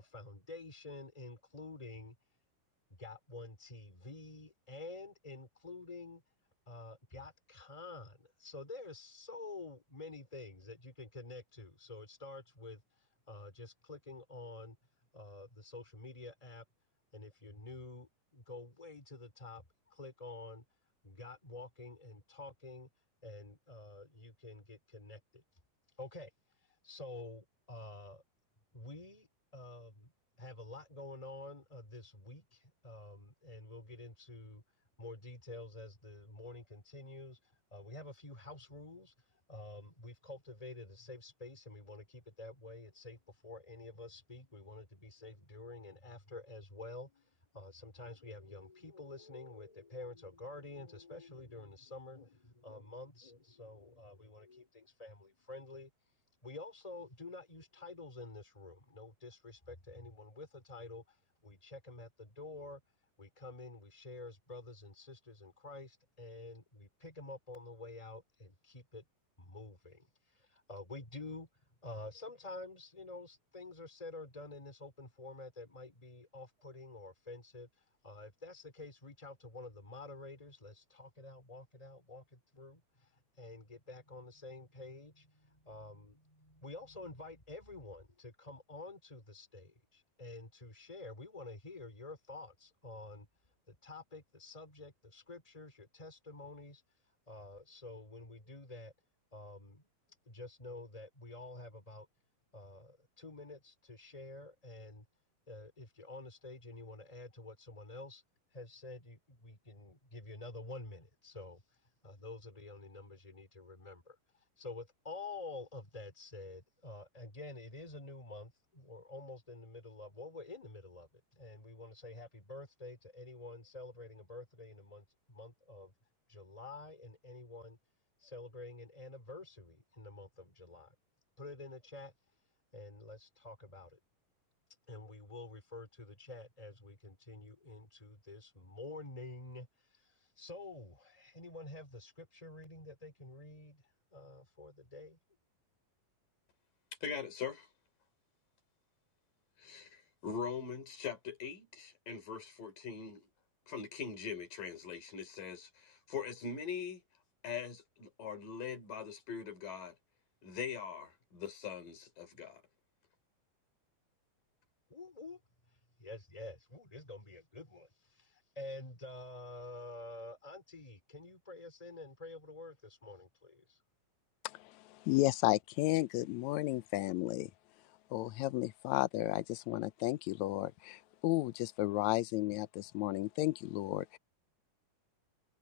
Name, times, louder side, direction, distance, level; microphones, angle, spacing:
voice 1, 0.0-2.1 2.9-6.2 6.7-12.8 13.3-14.8 15.1-16.6 17.1-20.6 21.0-22.9 23.2-25.4 26.0-26.3 26.7-28.2 28.7-29.3 29.5-30.1 30.4-34.6 35.0-37.4 37.7-39.1 39.5-55.9 56.4-61.2 61.4-62.8 63.2-69.0 69.4-71.5 71.8-77.7 78.0-83.1 83.4-93.3 93.7-96.8 97.3-98.9 99.3-99.9 100.2-102.1 102.5-105.0 105.5-108.2 108.5-111.6 112.0-114.2 114.6-125.9 126.3-127.8 128.2-130.9 131.4-132.1 132.7-134.0 134.9-145.2 164.9-165.4 166.0-173.8, left 2 dB, 10° left, 3.2 m, -49 dB
voice 2, 147.0-147.7 149.6-153.3 153.7-157.0 157.4-160.0 160.4-162.6, left 6 dB, 70° left, 4.9 m, -42 dB
voice 3, 174.4-177.5 178.1-184.2, left 18 dB, 90° left, 1.6 m, -33 dB
omnidirectional pair, 4.0 m